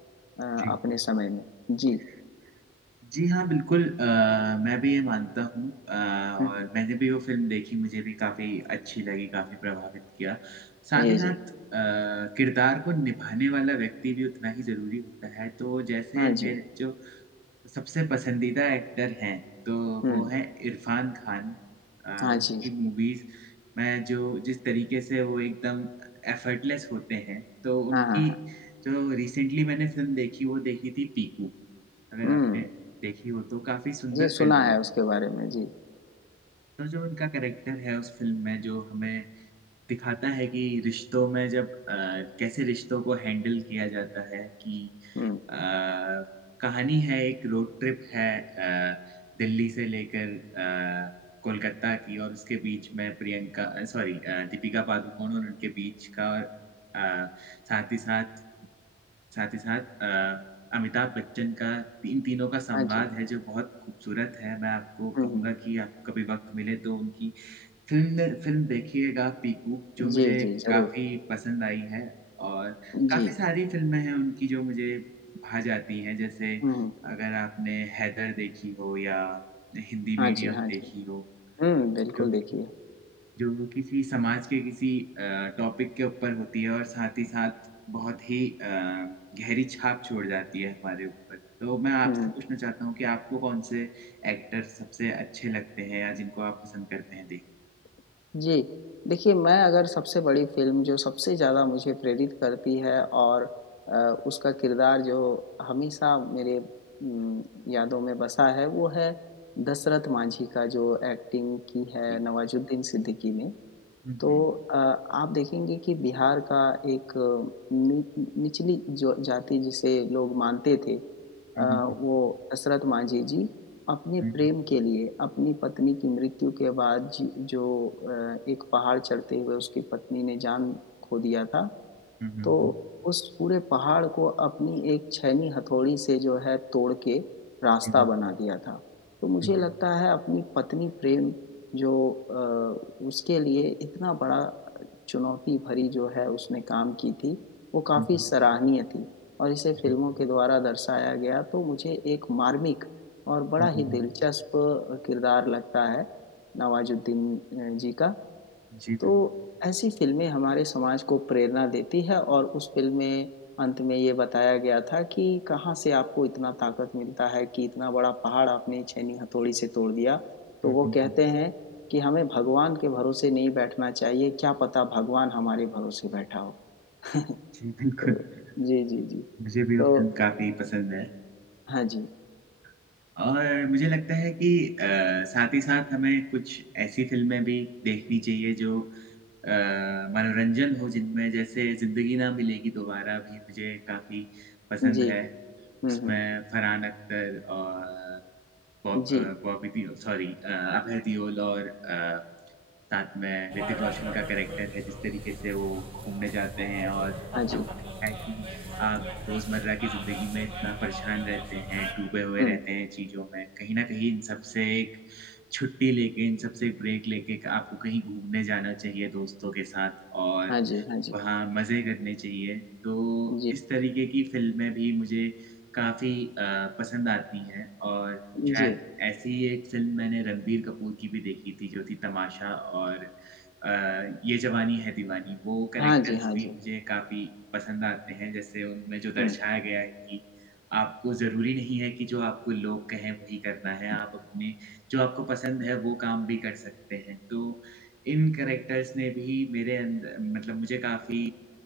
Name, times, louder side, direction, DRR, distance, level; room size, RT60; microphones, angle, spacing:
voice 1, 0.4-1.4 1.7-2.0 6.4-6.7 11.0-11.3 16.2-16.5 20.0-20.3 22.2-22.7 27.9-28.3 32.2-32.7 34.1-35.7 45.2-45.4 62.7-63.0 65.2-65.4 70.0-70.9 72.9-73.3 76.6-76.9 80.2-80.7 81.6-82.7 92.0-92.3 98.3-98.7 99.0-103.5 103.9-106.7 107.0-109.1 109.6-113.5 114.2-121.0 121.6-123.5 123.9-130.8 131.1-131.7 132.4-132.7 133.0-137.2 137.6-138.8 139.2-141.4 141.7-144.5 145.1-147.4 147.7-149.1 149.4-152.8 153.3-156.1 156.5-158.2 159.0-159.3 159.6-163.3 163.6-170.2 170.6-171.5 171.9-176.5 177.0-177.4 178.0-178.1 178.6-179.2 179.8-180.1 181.7-182.1 194.8-195.2 195.8-196.2 198.9-199.3 207.3-207.6 212.4-212.6 220.5-221.2 223.3-223.5 228.4-228.8 235.8-236.5 239.2-239.4, left 5 dB, 60° left, 19 dB, 0.5 m, -26 dB
voice 2, 3.1-11.4 11.7-17.2 17.7-21.6 22.0-28.4 28.8-31.5 32.1-32.7 33.0-34.8 36.8-39.3 39.9-46.3 46.6-49.0 49.4-51.1 51.4-56.5 56.9-58.3 59.3-60.4 60.7-63.7 64.0-75.0 75.4-76.6 77.0-79.4 79.7-81.3 82.2-82.3 83.4-87.5 87.9-97.4 112.1-112.2 114.0-114.5 121.6-121.8 124.2-124.5 132.2-132.7 137.9-138.1 139.4-139.7 148.0-148.2 149.8-149.9 153.6-154.0 158.7-159.1 170.6-171.1 177.6-178.2 179.4-181.1 183.2-189.1 189.4-195.3 195.9-198.2 198.8-202.2 202.9-207.2 207.5-207.7 208.0-220.6 221.1-225.3 225.7-228.2 228.5-240.2 240.7-247.8 248.1-251.3, right 4 dB, 55° right, 16 dB, 0.6 m, -30 dB
sound 1, 203.5-211.9, right 1 dB, 30° right, 2.1 m, -38 dB
28.0 x 24.5 x 4.1 m, 2.1 s
head